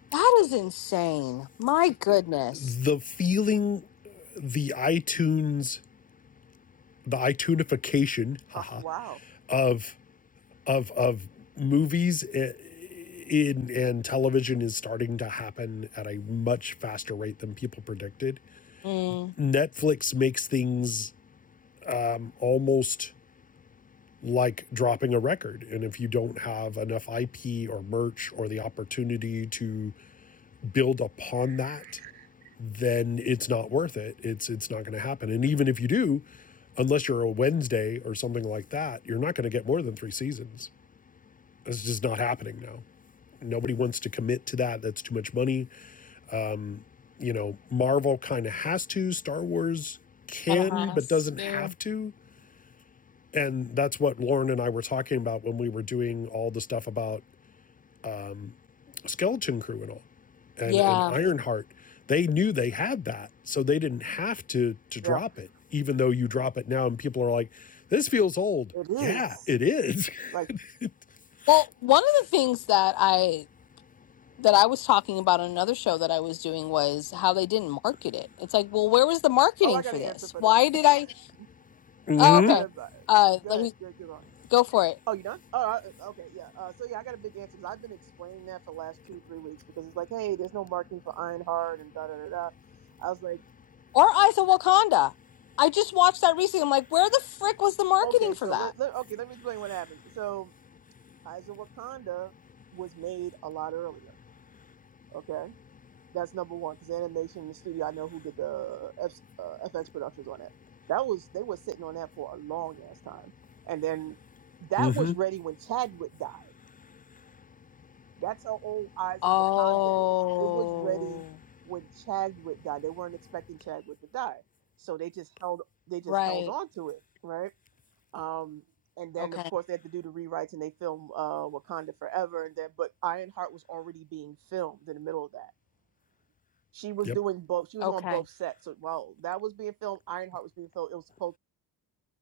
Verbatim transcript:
That is insane. My goodness. The feeling, the iTunes, the iTunification haha, wow. of of of movies in and television is starting to happen at a much faster rate than people predicted. Mm. Netflix makes things um, almost like dropping a record. And if you don't have enough I P or merch or the opportunity to build upon that, then it's not worth it. It's it's not going to happen. And even if you do, unless you're a Wednesday or something like that, you're not going to get more than three seasons. It's just not happening now. Nobody wants to commit to that. That's too much money. Um, you know, Marvel kind of has to. Star Wars can, uh-huh. but doesn't yeah. have to. And that's what Lauren and I were talking about when we were doing all the stuff about um, Skeleton Crew and all. And, yeah. and Ironheart. They knew they had that, so they didn't have to to yeah. drop it, even though you drop it now and people are like, this feels old. It yeah, it is. Like, well, one of the things that I that I was talking about on another show that I was doing was how they didn't market it. It's like, well, where was the marketing oh, for this? For Why did I... Mm-hmm. Oh, okay. Uh, go let me ahead, go, go for it. Oh, you done? Oh, okay, yeah. Uh, so, yeah, I got a big answer because I've been explaining that for the last two, three weeks because it's like, hey, there's no marketing for Ironheart and da-da-da-da. I was like... Or Eyes of Wakanda. I just watched that recently. I'm like, where the frick was the marketing okay, for so that? Let, let, okay, let me explain what happened. So, Eyes of Wakanda was made a lot earlier. Okay? That's number one because animation in the studio, I know who did the F, uh, F X productions on that. That was they were sitting on that for a long ass time, and then that mm-hmm. was ready when Chadwick died. That's how old Eyes of Wakanda is. It was ready when Chadwick died. They weren't expecting Chadwick to die, so they just held they just right. held on to it, right? Um, and then okay. of course they had to do the rewrites, and they filmed uh, Wakanda Forever, and then but Ironheart was already being filmed in the middle of that. She was yep. doing both. She was okay. on both sets. So while that was being filmed, Ironheart was being filmed. It was supposed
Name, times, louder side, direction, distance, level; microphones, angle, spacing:
voice 1, 0.1-2.7 18.8-19.3 50.5-51.0 51.4-51.7 60.7-61.2 71.5-73.4 74.4-80.1 80.4-81.1 82.2-82.6 83.1-83.7 84.5-85.0 93.9-95.1 95.6-98.7 119.2-121.1 126.1-126.5 137.8-138.2, left 18 dB, 70° left, 0.7 m, -23 dB
voice 2, 2.6-5.8 7.0-8.8 9.5-10.0 10.7-19.0 19.4-21.1 21.8-23.1 24.2-32.0 32.6-40.7 41.7-42.8 43.4-46.8 47.2-50.0 50.3-52.1 53.3-57.2 58.0-58.5 59.0-60.0 60.6-65.3 65.7-68.7 69.0-70.9 71.4-71.6 82.1-82.6 84.3-84.4 101.1-101.2 114.8-115.1 116.8-117.3 137.1-137.2, left 6 dB, 20° left, 0.4 m, -28 dB
voice 3, 8.5-9.2 31.4-32.3 65.0-65.2 68.7-69.2 70.3-70.5 79.6-80.6 82.3-82.9 83.4-84.3 85.1-92.5 93.0-93.4 98.0-100.5 101.2-102.3 102.7-104.1 105.1-105.6 106.1-110.5 110.9-113.3 113.6-114.2 114.6-116.5 118.2-119.2 119.6-121.2 121.7-124.4 124.8-127.5 128.1-128.6 129.0-135.5 136.7-141.4, right 14 dB, 55° right, 0.8 m, -34 dB
cardioid pair, 175°, 41 cm